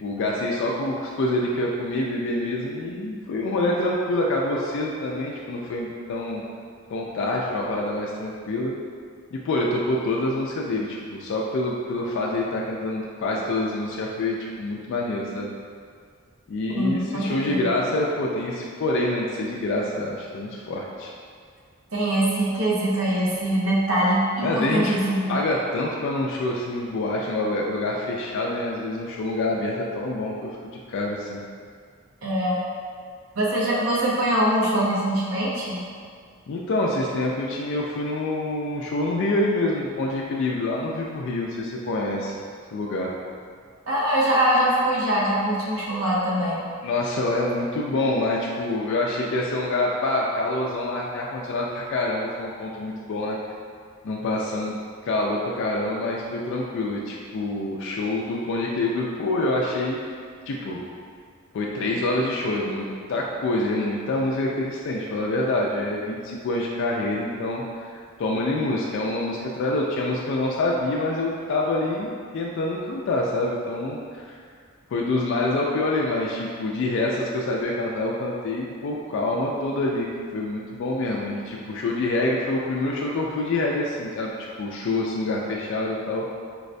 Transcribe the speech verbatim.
Tipo, gastei só com coisa ali que eu comer, beber mesmo. E foi um rolê tranquilo, acabou cedo também, tipo, não foi tão, tão tarde, foi uma parada mais tranquila. E pô, ele tocou todas as músicas dele, tipo, só pelo, pelo fato de ele estar cantando quase todas as músicas já foi, tipo, muito maneiro, sabe? E Hum, esse pode show de crer. graça, pô, tem esse porém, né, de ser de graça, acho que é muito forte. Tem esse quesito aí, esse detalhe Mas a gente importantíssimo. paga tanto pra num show assim, de boate, um lugar, lugar fechado, né? Às vezes um show, um lugar aberto é tão bom que eu fico de cara assim. É, você já você foi a algum show recentemente? Então, esses tempos eu, tinha, eu fui num show no Rio aí mesmo, no Ponto de Equilíbrio, lá no Vivo Rio, não sei se você conhece esse lugar. Ah, eu já, já fui já, já curti um show lá também. Nossa, lá é muito bom, lá, tipo, eu achei que ia ser um lugar, pá, calorzão, lá tem ar-condicionado pra caramba, foi um ponto muito bom, né? Não passando calor pra caramba, mas foi tranquilo, e, tipo, o show do Ponto de Equilíbrio, pô, eu achei, tipo, foi três horas de show, é muita coisa, é muita música que eles têm, de falar a verdade, é vinte e cinco anos de carreira, então toma ali música, é uma música atrás da outra, tinha música que eu não sabia, mas eu tava ali tentando cantar, sabe? Então foi dos males ao pior ali, mas tipo, de restas que eu sabia cantar, eu cantei com calma toda ali, foi muito bom mesmo. E tipo, o show de reggae foi o primeiro show que eu fui de reggae, assim, sabe? Tipo, show assim, lugar fechado e tal.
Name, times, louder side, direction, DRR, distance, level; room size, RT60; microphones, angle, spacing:
voice 1, 0.0-6.4 6.9-8.7 9.3-15.5 16.5-21.1 24.4-25.0 25.3-30.4 30.6-31.4 36.5-42.3 42.7-43.1 46.8-53.4 54.0-54.8 55.0-60.2 60.5-60.8 61.5-74.2 74.9-80.1 80.3-86.2, left 2 dB, 60° left, -2 dB, 0.3 m, -26 dB
voice 2, 16.8-17.6 21.9-25.3 32.2-32.6 33.4-35.8 43.9-46.6, right 1 dB, 85° right, -5 dB, 0.7 m, -23 dB
4.5 x 2.1 x 2.5 m, 2.1 s
head